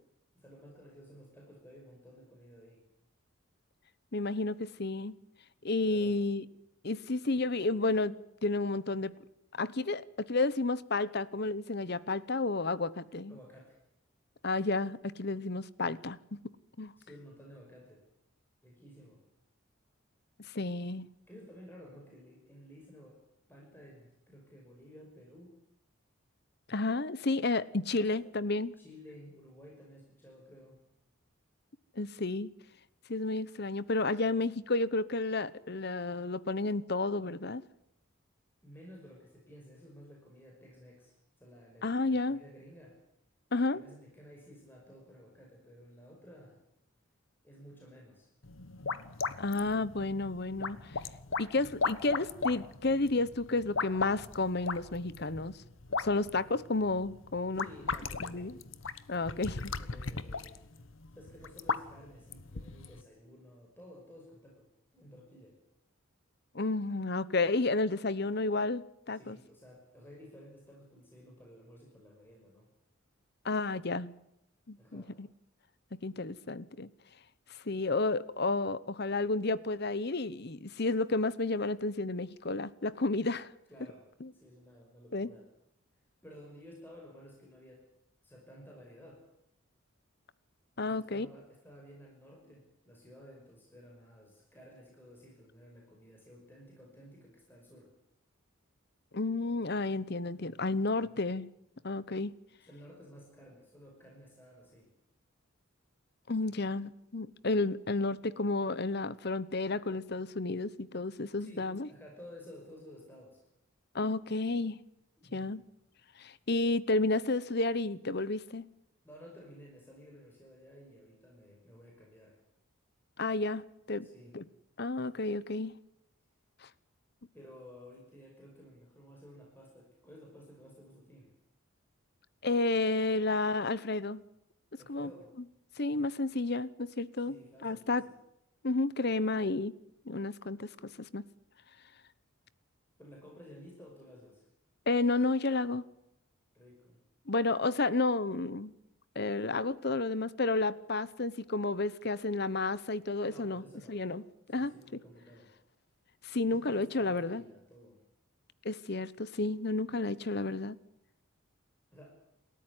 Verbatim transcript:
O sea, lo más gracioso en los tacos que hay un montón de comida de ahí. Me imagino que sí. Claro. Y, y sí, sí, yo vi, bueno, tienen un montón de... Aquí, de- aquí le decimos palta, ¿cómo le dicen allá? ¿Palta o aguacate? Aguacate. Ah, ya, aquí le decimos palta. Sí, un montón de aguacate. Riquísimo. Sí. Que es también raro porque le, en, le dicen palta en, creo que Bolivia, Perú, Ajá, sí, eh, en Chile también. Chile, Uruguay también he escuchado, creo. Eh, Sí, sí, es muy extraño. Pero allá en México yo creo que la- la- lo ponen en todo, ¿verdad? Menos de lo que se piensa. Eso es más la comida Tex-Mex. O sea, la, la, Ah, la ya. comida gringa. Ajá. La comida mexicana ahí sí se da todo por aguacate, pero en la otra es mucho menos. Ah, bueno, bueno. ¿Y qué es, y qué, es- di- qué dirías tú que es lo que más comen los mexicanos? ¿Son los tacos como, como uno? Sí, tacos. Ah, ok. Eh, es que no solo es carne, sí, tienen el desayuno, todo, todo es con taco, en tortilla. Mm, ok, en el desayuno igual, Sí, tacos. o sea, o sea, hay diferentes tacos para el desayuno, para el almuerzo y para la merienda, ¿no? Ah, ya. Ajá. Ah, qué interesante. Sí, o, o- ojalá algún día pueda ir y, y sí es lo que más me llama la atención de México, la, la comida. Claro, sí, es una, una locura. Sí. Pero donde yo estaba, lo malo es que no había, o sea, tanta variedad. O sea, Ah, ok. estaba, estaba bien al norte, la ciudad, entonces era más carnes y cosas así, entonces no era la comida así auténtica, auténtica que está al sur. Mm, ah, entiendo, entiendo. Al norte. Ah, ok. O sea, el norte es más carne, solo carne asada, así. Mm, ya. Mm, El, el norte como en la frontera con Estados Unidos y todos esos Sí, damas. ajá, todo eso, todos esos estados. Ah, ok. Ujú. Ya. ¿Y terminaste de estudiar y te volviste? No, no terminé, me salí de la universidad allá y ahorita me, me voy a cambiar. Ah, ya. Te, Sí, te- Ah, ok, ok. pero ahorita ya creo que mejor me voy a hacer una pasta. ¿Cuál es la pasta que más te gusta a ti? Eh, la Alfredo. Es como, Alfredo. sí, más sencilla, ¿no es Sí, cierto? fácil, fácil. Hasta ujú, crema y unas cuantas cosas más. ¿Pero la compras ya lista o tú la haces? Eh, no, no, yo la hago. Rico. Bueno, o sea, no, mm, eh, hago todo lo demás, pero la pasta en sí, como ves que hacen la masa y todo eso, No, no, eso eso no. ya no. Sí, sí, Ajá, es muy sí. complicado. Sí, Y nunca lo he hecho, la tostar verdad. harina, todo. Es cierto, sí, no, nunca la he hecho, la verdad. O sea,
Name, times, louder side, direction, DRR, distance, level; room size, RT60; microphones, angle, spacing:
voice 1, 0.3-2.9 5.8-6.2 13.3-13.8 17.0-18.0 18.6-19.2 21.3-23.2 23.5-25.6 27.9-28.3 28.8-30.8 38.6-43.0 43.7-46.6 47.4-48.3 57.6-58.6 59.1-60.8 61.1-65.6 69.1-72.7 74.8-75.2 83.7-84.1 84.3-85.5 86.2-87.9 88.2-89.3 90.8-97.9 100.9-101.1 102.6-104.9 111.4-113.4 115.2-115.5 119.0-122.4 124.0-124.4 127.3-131.3 134.7-135.4 137.2-138.2 143.0-144.5 146.5-147.0 153.3-154.0 154.5-155.5 156.4-158.0 161.9-162.2, equal, 10° left, -1 dB, 5.7 m, -54 dB
voice 2, 4.1-5.1 5.6-6.4 6.8-8.1 8.4-9.1 9.6-13.4 14.4-16.2 16.8-16.9 20.5-21.1 26.7-28.7 32.0-32.5 33.1-37.6 41.8-42.4 43.5-43.8 49.4-51.0 51.4-55.5 56.0-57.6 58.2-58.5 59.1-59.6 66.5-69.4 73.4-74.1 74.7-75.3 76.0-76.9 77.5-83.5 84.2-84.3 85.1-85.3 90.8-91.3 99.1-101.5 101.8-102.3 106.3-111.9 113.9-114.8 115.3-115.6 116.2-118.6 123.2-124.1 124.3-124.4 124.8-125.7 126.6-126.7 132.4-134.2 134.9-135.1 135.8-137.3 137.6-138.0 138.6-139.7 140.1-141.2 144.9-145.8 147.3-148.7 149.1-153.6 153.9-154.2 154.5-154.7 156.2-157.4 158.6-160.8, left 3 dB, 50° left, 18 dB, 1.0 m, -31 dB
sound 1, 48.4-63.0, left 4 dB, 70° left, 1.2 m, -38 dB
29.0 x 13.5 x 9.6 m, 0.82 s
head